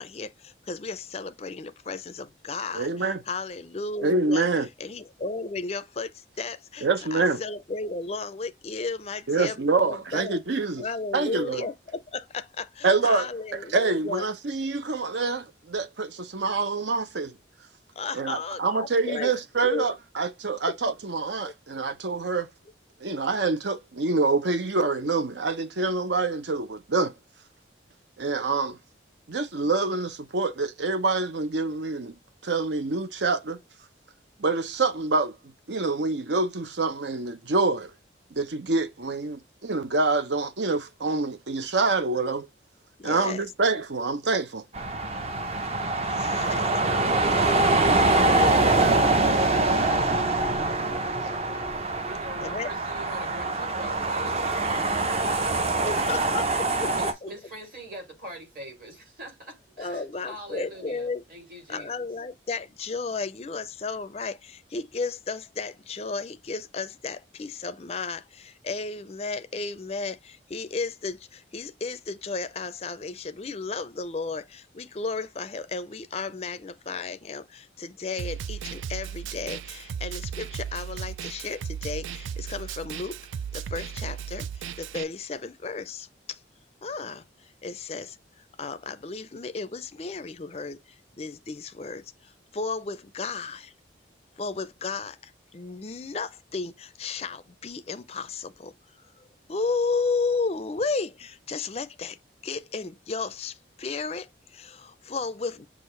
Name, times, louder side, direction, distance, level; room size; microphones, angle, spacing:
voice 1, 0.0-4.5 4.8-10.4 10.8-14.2 18.0-19.3 19.6-19.9 20.7-20.8 21.4-21.5 43.0-43.5 46.1-46.7 47.3-48.3 52.4-52.7 55.8-57.3 59.8-61.2 61.7-83.2 83.5-86.4 86.8-93.7 94.4-98.7 99.2-102.2 102.4-105.7, left 4 dB, 35° left, 0.4 m, -34 dB
voice 2, 2.7-3.2 4.0-4.7 6.8-7.4 9.3-10.8 11.1-11.6 12.8-17.3 18.1-22.5 23.0-27.1 28.2-28.8 29.3-32.1 32.4-33.6 34.4-35.3 35.7-37.9 38.4-42.5 43.0-44.6 50.1-50.2 51.2-51.3, right 3 dB, 70° right, 0.7 m, -26 dB
sound 1, 44.7-57.1, right 2 dB, 35° right, 0.6 m, -24 dB
voice 3, 52.0-55.5 55.8-56.2 56.9-61.9, equal, 50° right, 3.3 m, -43 dB
Snare drum, 78.2-85.0, right 8 dB, 90° right, 0.4 m, -36 dB
6.4 x 2.5 x 3.1 m
head